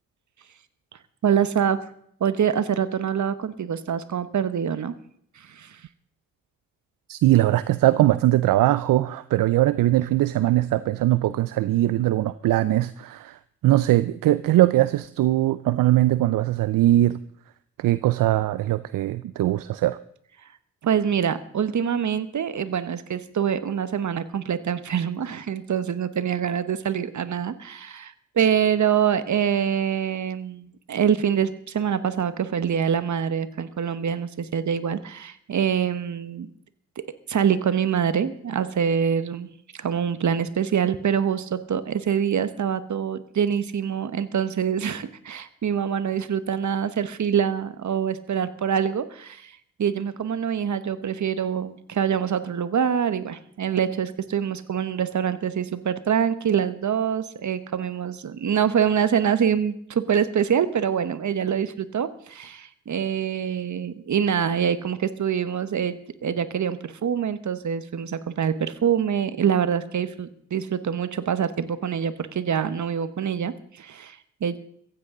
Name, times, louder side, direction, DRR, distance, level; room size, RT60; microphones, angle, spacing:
voice 1, 1.2-1.9 2.2-5.0 5.3-5.8 20.8-36.5 37.3-39.5 39.8-74.6, right 8 dB, 60° right, 13 dB, 1.2 m, -25 dB
voice 2, 7.1-17.2 17.8-20.0, right 15 dB, 75° right, 16 dB, 0.5 m, -21 dB
16.0 x 15.0 x 3.8 m, 0.68 s
supercardioid pair, 40°, 33 cm